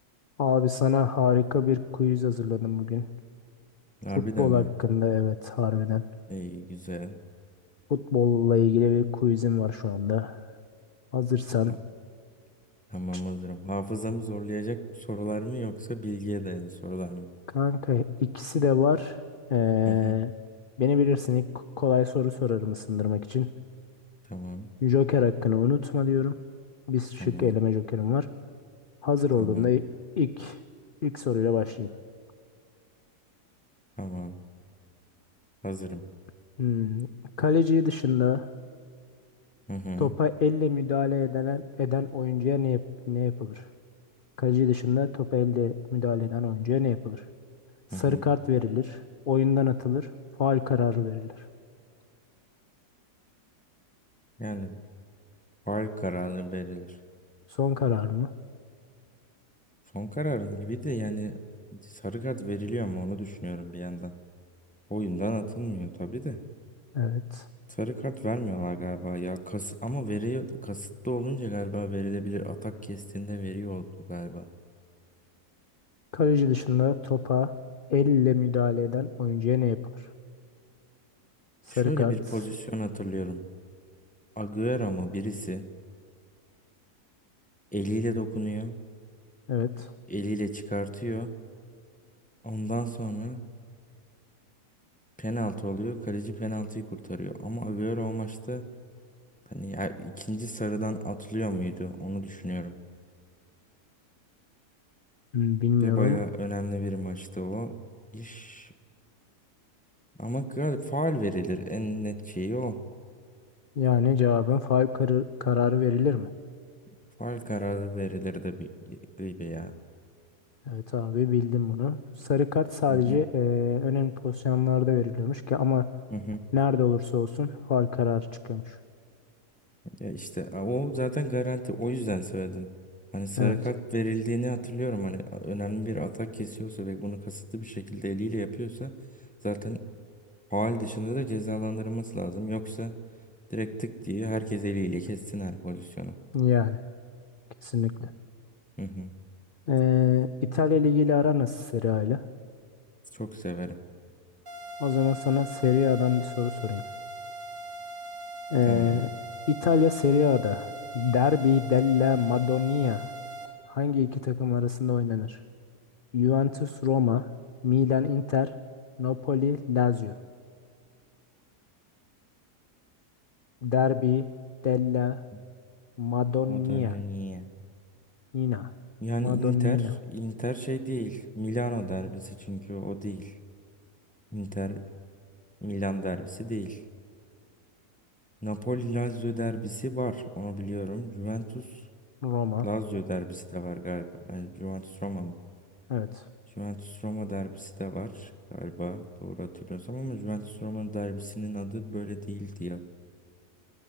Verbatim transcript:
Abi sana harika bir quiz hazırladım bugün. Harbiden Futbol mi? hakkında, evet, harbiden. İyi güzel. Futbolla ilgili bir quizim var şu anda. Hazırsan Ta- tamam hazırım. Hafızamı zorlayacak sorular mı yoksa bilgiye dayalı sorular mı? kanka, ikisi de var. Hı hı. Ee, beni bilirsin, ilk kolay soru sorarım ısındırmak için. Tamam. Joker hakkını unutma diyorum. Bir şık Tamam. eleme jokerim var. Hazır olduğunda Tamam. ilk ilk soruyla başlayayım. Tamam. Hazırım. Hmm. Kaleci dışında Hı hı. topa elle müdahale eden, eden oyuncuya ne, yap- ne yapılır? Kaleci dışında topa elle müdahale eden oyuncuya ne yapılır? Hı Sarı hı. kart verilir, oyundan atılır, faul kararı verilir. Yani faul kararı verilir. Son karar mı? Son karar gibi de yani sarı kart veriliyor ama onu düşünüyorum bir yandan. Oyundan atılmıyor tabii de. Evet. Sarı kart vermiyorlar galiba ya. Kas ama veriyor, kasıtlı olunca galiba verilebilir. Atak kestiğinde veriyor galiba. Kaleci dışında topa elle müdahale eden oyuncuya ne yapılır? Sarı Şöyle bir kart. pozisyon hatırlıyorum. Agüero mu birisi eliyle dokunuyor. Evet. Eliyle çıkartıyor. Ondan sonra penaltı oluyor. Kaleci penaltıyı kurtarıyor. Ama Agüero o maçta hani ya, ikinci sarıdan atılıyor muydu? Onu düşünüyorum. Hmm, Ve bayağı bilmiyorum. önemli bir maçtı o. İş. Ama gal- faul verilir. En net şeyi o. Yani cevabın faul karı- kararı verilir mi? Faul kararı verilir de bir- gibi ya. Evet abi, bildim bunu. Sarı kart Hı sadece hı. eee, önemli pozisyonlarda veriliyormuş ki, ama Hı hı. nerede olursa olsun faul kararı çıkıyormuş. Ya işte o zaten garanti, o yüzden söyledim. Hani sarı Evet. kart verildiğini hatırlıyorum. Hani önemli bir atak kesiyorsa ve bunu kasıtlı bir şekilde eliyle yapıyorsa zaten faul dışında da cezalandırılması lazım. Yoksa direkt tık diye herkes eliyle kessin her pozisyonu. Yani kesinlikle. Hı hı. Eee İtalya Ligi ile aran nasıl, Serie A ile? Çok severim. O zaman sana Serie A'dan bir soru sorayım. Tamam. Eee, İtalya Serie A'da Derby della Madonnina hangi iki takım arasında oynanır? Juventus Roma, Milan Inter, Napoli Lazio. Derby della Madonnina. Madonna. Nina. Yani Madonnina. Inter, Inter şey değil. Milano derbisi çünkü o değil. Inter Milan derbisi değil. Napoli Lazio derbisi var. Onu biliyorum. Juventus Roma. Lazio derbisi de var galiba. Yani Juventus Roma mı? Evet. Juventus Roma derbisi de var galiba. Doğru hatırlıyorsam ama Juventus Roma derbisinin adı böyle değil diye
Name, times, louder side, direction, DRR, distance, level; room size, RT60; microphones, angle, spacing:
voice 1, 0.4-3.1 4.1-6.0 7.9-10.4 11.1-11.8 13.1-13.2 17.5-19.2 19.5-20.3 20.8-23.5 24.8-26.3 26.9-28.3 29.0-29.8 30.2-30.6 31.0-31.9 36.6-37.1 37.4-38.5 40.0-43.7 44.4-47.2 47.9-50.1 50.4-51.5 57.5-58.3 66.9-67.5 76.1-77.5 77.9-80.1 81.7-82.1 89.5-89.9 105.3-106.2 113.8-116.3 120.7-125.9 126.5-128.8 133.4-133.6 146.3-146.8 147.6-148.1 149.7-152.2 154.8-156.8 158.5-159.1 159.5-163.1 163.7-165.4 166.1-167.3 167.6-168.5 169.0-170.1 173.6-174.3 174.6-175.2 176.0-177.0 178.3-178.7 179.2-179.9 192.2-192.7 195.9-196.2, left 7 dB, 45° left, 13 dB, 0.7 m, -25 dB
voice 2, 4.0-4.7 6.3-7.2 11.7-11.8 12.9-17.3 19.8-20.1 24.3-24.7 27.2-27.5 29.4-29.7 34.0-34.3 35.6-36.0 39.7-40.1 47.9-48.2 54.4-54.8 55.7-57.0 59.9-61.4 61.7-64.1 64.9-66.4 67.7-74.5 81.7-83.4 84.4-85.7 87.7-88.8 90.1-91.4 92.4-93.4 95.2-98.7 99.5-102.7 105.8-107.8 108.1-108.7 110.2-112.8 117.2-119.7 122.9-123.2 126.1-126.4 129.8-132.7 133.1-138.9 139.4-139.8 140.5-142.9 143.5-146.2 148.8-149.1 153.1-153.8 158.7-159.0 176.5-177.5 179.0-183.3 184.3-184.8 185.6-186.8 188.4-191.8 192.6-195.3 196.6-202.8, equal, 5° left, 9 dB, 1.2 m, -33 dB
sound 1, 154.5-163.5, right 1 dB, 55° right, 3.8 m, -40 dB
27.0 x 21.0 x 9.6 m, 2.2 s
omnidirectional pair, 1.7 m